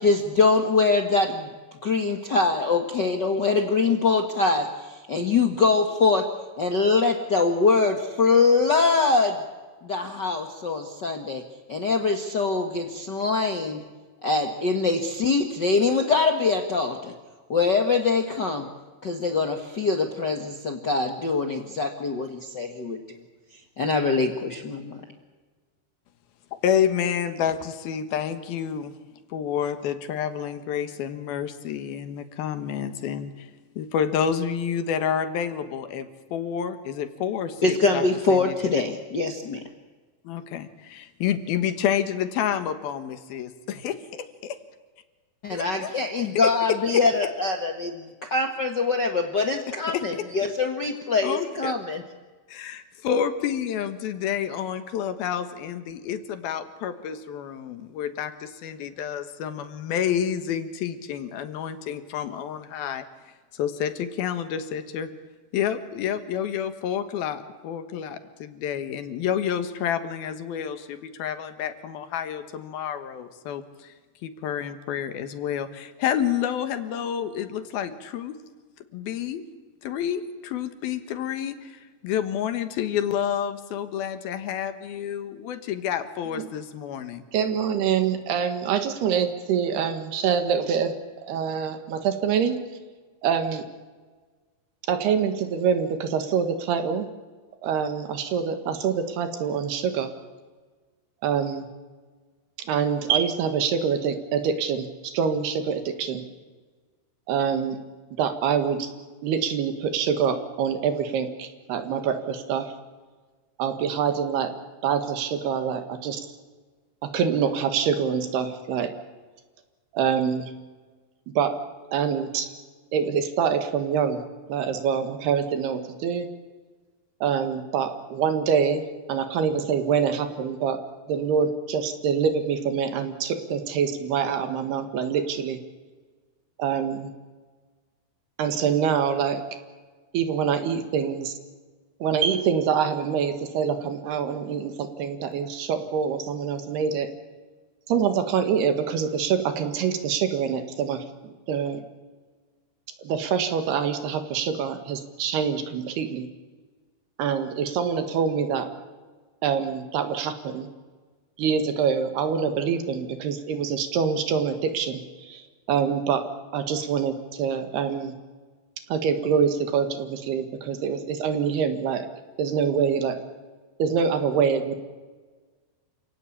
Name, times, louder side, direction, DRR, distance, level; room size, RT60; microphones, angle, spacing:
voice 1, 0.0-1.5 1.8-6.3 6.6-9.4 9.8-11.4 11.7-13.8 14.2-17.1 17.5-18.7 19.0-23.2 23.8-25.0 37.6-39.6 45.4-52.0, left 4 dB, 85° left, 4 dB, 0.9 m, -23 dB
voice 2, 26.6-28.9 29.3-33.5 33.8-38.0 38.3-38.5 40.2-44.0 44.4-44.6 45.5-45.9 46.9-47.0 49.9-50.2 51.2-51.7 52.5-63.1 63.5-65.1 65.5-73.9 74.2-78.4 78.9-79.4 79.8-87.2, left 8 dB, 70° left, 10 dB, 3.1 m, -29 dB
voice 3, 87.3-92.6 93.2-93.7 94.9-97.1 97.6-100.1 101.2-101.7 102.7-106.2 107.3-107.8 108.1-108.9 109.2-112.7 113.6-114.6 114.8-116.3 117.0-118.9 119.9-120.5 121.3-121.6 121.9-122.5 122.9-124.2 124.5-126.3 127.2-135.6 136.6-137.1 138.4-139.5 140.1-141.3 142.0-147.1 147.9-151.8 153.0-156.3 157.2-158.7 159.4-160.7 161.4-165.4 165.7-168.2 168.9-172.1 172.4-173.2 173.8-174.8, right 7 dB, 80° right, 8 dB, 3.8 m, -25 dB
28.0 x 17.0 x 8.6 m, 1.4 s
omnidirectional pair, 4.7 m